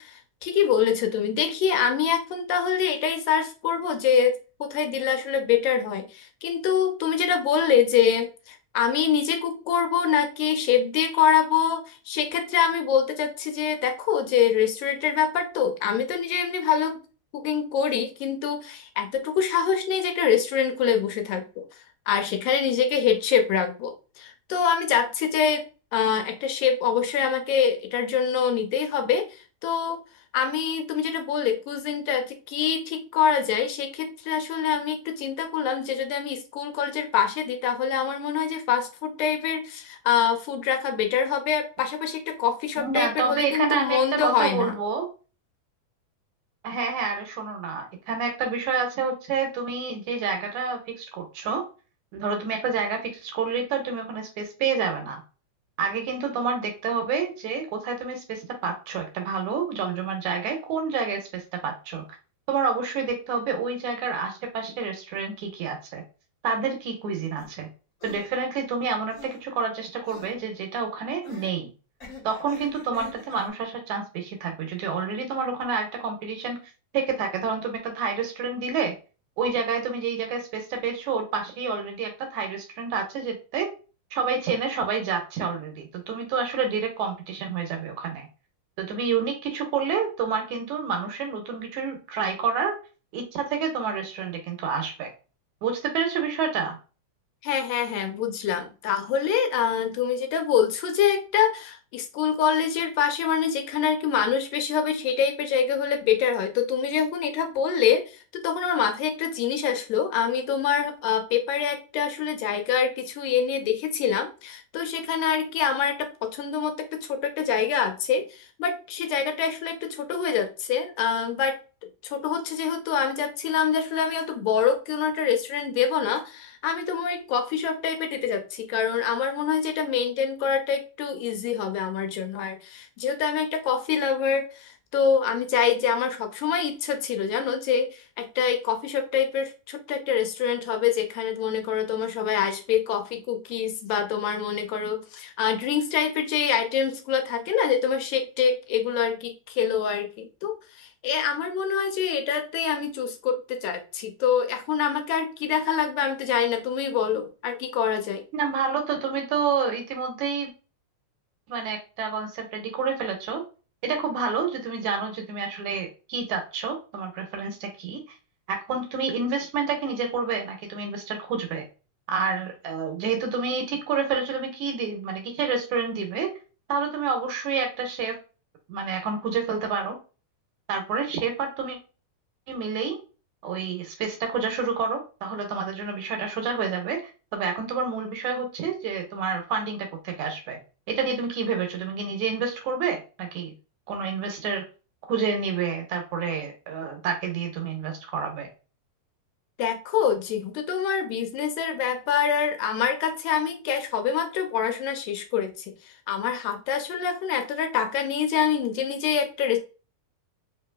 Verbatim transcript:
ঠিকই বলেছো তুমি। দেখি আমি এখন তাহলে এটাই সার্চ করব যে কোথায় দিলে আসলে বেটার হয়। কিন্তু তুমি যেটা বললে যে আমি নিজে কুক করব নাকি শেফ দিয়ে করাবো, সেক্ষেত্রে আমি বলতে চাচ্ছি যে দেখো, যে রেস্টুরেন্টের ব্যাপার তো, আমি তো নিজে এমনি ভালো কুকিং করি, কিন্তু এতটুকু সাহস নেই যে একটা রেস্টুরেন্ট খুলে বসে থাকবো আর সেখানে নিজেকে হেড শেফ রাখবো। তো আমি চাচ্ছি যে আহ, একটা শেফ অবশ্যই আমাকে এটার জন্য নিতেই হবে। তো আমি, তুমি যেটা বললে কুজিনটা যে কি ঠিক করা যায়, সেক্ষেত্রে আসলে আমি একটু চিন্তা করলাম যে যদি আমি স্কুল কলেজের পাশে দিই তাহলে আমার মনে হয় যে ফাস্ট ফুড টাইপের ফুড রাখা বেটার হবে, আর পাশাপাশি একটা কফি শপ না, টাইপের তবে হলে এখানে কিন্তু আমি একটা মন্দ কথা হয় না। বলবো। হ্যাঁ হ্যাঁ, আরে শোনো না, এখানে একটা বিষয় আছে, হচ্ছে তুমি যে জায়গাটা ফিক্সড করছো, ধরো তুমি একটা জায়গা ফিক্সড করলেই তো আর তুমি ওখানে স্পেস পেয়ে যাবে না। আগে কিন্তু তোমার দেখতে হবে যে কোথায় তুমি স্পেসটা পাচ্ছো, একটা ভালো জমজমাট জায়গায় কোন জায়গায় স্পেসটা পাচ্ছো। তোমার অবশ্যই দেখতে হবে ওই জায়গার আশেপাশে রেস্টুরেন্ট কি কি আছে, তাদের কি কুইজিন আছে। তো ডেফিনেটলি তুমি এমন একটা কিছু করার চেষ্টা করবে যে যেটা ওখানে নেই। তখন কিন্তু তোমারটাতে মানুষ আসার চান্স বেশি থাকবে। যদি অলরেডি তোমার ওখানে একটা কম্পিটিশন থেকে থাকে, ধরুন তুমি একটা থাই রেস্টুরেন্ট দিলে, ওই জায়গায় তুমি যেই জায়গায় স্পেসটা পেয়েছো ওর পাশেই অলরেডি একটা থাই রেস্টুরেন্ট আছে যেতে সবাই চেনে, সবাই যাচ্ছে অলরেডি, তো তুমি তো আসলে ডিরেক্ট কম্পিটিশন হয়ে যাবে ওখানে। তো তুমি ইউনিক কিছু করলে তোমার কিন্তু মানুষের নতুন কিছু ট্রাই করার ইচ্ছা থেকে তোমার রেস্টুরেন্টে কিন্তু আসবে। বুঝতে পেরেছো বিষয়টা? হ্যাঁ হ্যাঁ হ্যাঁ, বুঝলাম। তাহলে আহ, তুমি যেটা বলছো যে একটা স্কুল কলেজের পাশে, মানে যেখানে আর কি মানুষ বেশি হবে সেই টাইপের জায়গা হলে বেটার হয়। তো তুমি যখন এটা বললে, তো তখন আমার মাথায় একটা জিনিস আসলো। আমি তোমার পেপারে একটা আসলে জায়গার কিছু ইয়ে নিয়ে দেখেছিলাম। তো সেখানে আর কি আমার একটা পছন্দ মতো একটা ছোট একটা জায়গা আছে, বাট সে জায়গাটা আসলে একটু ছোট হয়ে যাচ্ছে। বাট ছোট হচ্ছে যেহেতু, আমি চাচ্ছিলাম যে আসলে আমি অত বড় কোনো একটা রেস্টুরেন্ট দেবো না, আমি তোমার ওই কফি শপ টাইপের দিতে যাচ্ছি, কারণ আমার মনে হয় যে এটা মেনটেন করাটা একটু ইজি হবে আমার জন্য। আর যেহেতু আমি একটা কফি লাভার, তো আমি চাই যে, আমার সবসময় ইচ্ছা ছিল জানো, যে একটা এই কফি শপ টাইপের ছোট্ট একটা রেস্টুরেন্ট হবে, যেখানে মনে করো তোমার সবাই আসবে, কফি কুকিজ বা তোমার মনে করো ড্রিঙ্কস টাইপের যে আইটেমসগুলো থাকে না, যে তোমার শেক টেক এগুলো আর কি খেলো আর কি। তো এ আমার মনে হয় যে এটাতেই আমি চুজ করতে চাচ্ছি। তো এখন আমাকে আর কি দেখা লাগবে আমি তো জানি না, তুমিই বলো আর কি করা যায়। না, ভালো তো, তুমি তো ইতিমধ্যেই মানে একটা কনসেপ্ট রেডি করে ফেলেছো। এটা খুব ভালো যে তুমি জানো যে তুমি আসলে কি চাচ্ছ, তোমার প্রেফারেন্সটা কি। এখন তুমি ইনভেস্টমেন্টটা কি নিজে করবে নাকি তুমি ইনভেস্টর খুঁজবে? আর আহ, যেহেতু তুমি ঠিক করে ফেলেছো তুমি কি দি- মানে কিসের রেস্টুরেন্ট দিবে, তাহলে তুমি অবশ্যই একটা শেফ মানে এখন খুঁজে ফেলতে পারো। তারপরে শেফ আর তুমি মিলেই ওই স্পেসটা খোঁজা শুরু করো, তাহলে তোমাদের জন্য বিষয়টা সোজা হয়ে যাবে। তবে এখন তোমার মূল বিষয় হচ্ছে যে তোমার ফান্ডিংটা কোত্থেকে আসবে। এটা নিয়ে তুমি কি ভেবেছো? তুমি কি নিজে ইনভেস্ট করবে নাকি কোনো ইনভেস্টর খুঁজে নিবে, তারপরে আহ, তাকে দিয়ে তুমি ইনভেস্ট করাবে? দেখো, যেহেতু তোমার বিজনেসের ব্যাপার, আর আমার কাছে আমি ক্যাশ সবেমাত্র পড়াশোনা শেষ করেছি, আমার হাতে আসলে এখন এতটা টাকা নেই যে আমি নিজে নিজেই একটা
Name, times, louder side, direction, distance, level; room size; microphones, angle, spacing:
voice 1, 0.0-4.3 4.6-17.0 17.3-21.6 22.1-30.0 30.3-44.7 97.4-108.1 108.3-121.6 122.1-158.2 199.6-205.7 206.1-209.6, left 8 dB, 85° left, 2.4 m, -25 dB
voice 2, 42.8-45.1 46.6-51.7 52.1-55.2 55.8-62.0 62.5-66.0 66.4-67.7 68.0-71.7 72.2-76.6 76.9-78.9 79.4-83.7 84.1-88.3 88.8-92.8 93.1-95.1 95.6-96.8 158.3-160.5 161.5-163.4 163.8-168.0 168.5-171.7 172.1-176.3 176.7-178.2 178.7-180.0 180.7-181.8 182.5-183.0 183.4-187.0 187.3-189.8 190.0-190.6 190.9-193.5 193.9-194.6 195.1-198.5, right 5 dB, 75° right, 2.1 m, -28 dB
sound 1, 67.4-67.5 68.0-68.3 69.1-69.4 70.0-70.3 71.2-71.6 72.0-73.5, left 3 dB, 55° left, 0.9 m, -43 dB
5.1 x 2.8 x 2.2 m
omnidirectional pair, 3.8 m